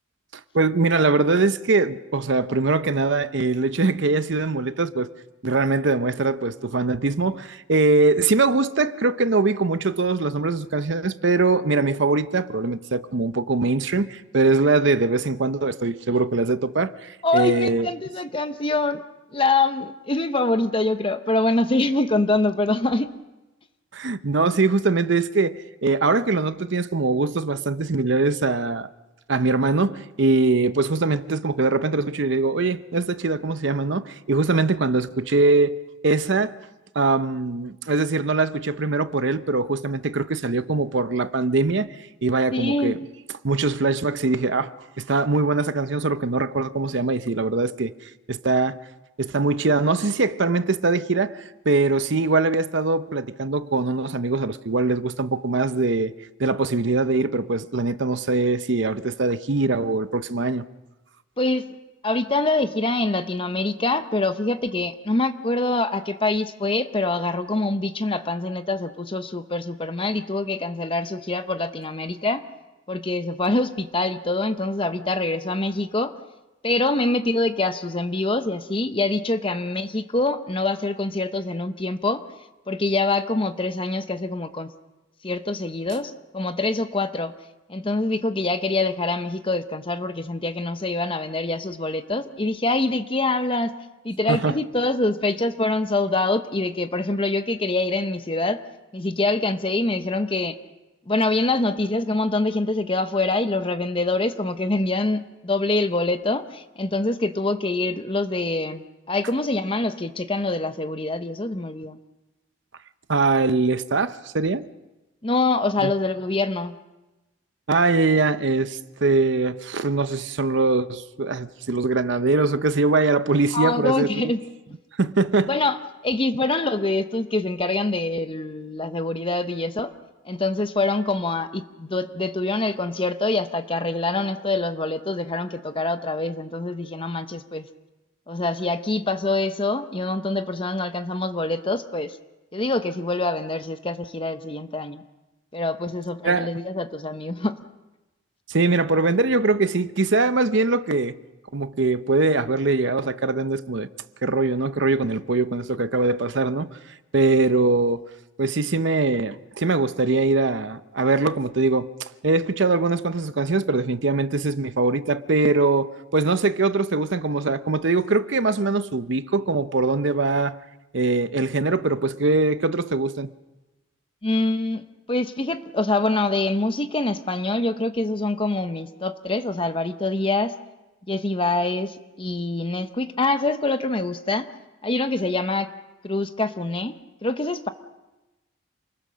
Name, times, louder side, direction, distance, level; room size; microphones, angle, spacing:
voice 1, 0.5-5.1 5.4-17.9 23.9-28.9 29.3-36.6 36.9-41.9 42.2-43.0 43.4-44.7 45.0-47.9 48.3-48.8 49.2-51.4 51.7-56.1 56.4-60.6 94.3-94.6 113.1-114.7 115.8-115.9 117.7-124.1 125.0-125.5 146.2-146.5 148.5-151.2 151.5-153.9 154.2-156.8 157.1-158.1 158.4-170.6 170.9-173.3, right 3 dB, 60° right, 0.7 m, -22 dB
voice 2, 17.2-19.0 19.3-23.1 42.5-43.0 61.4-61.6 62.0-72.4 72.9-76.1 76.6-82.2 82.7-84.7 85.2-87.3 87.7-93.7 94.0-98.6 98.9-100.5 101.1-112.0 115.2-116.8 123.5-124.4 125.5-125.8 126.0-129.9 130.2-137.7 138.3-142.2 142.5-145.0 145.5-147.6 174.2-180.5 181.1-184.5 184.8-185.7 186.0-186.9 187.2-187.7, left 2 dB, 25° left, 0.8 m, -25 dB
28.0 x 21.0 x 6.3 m
head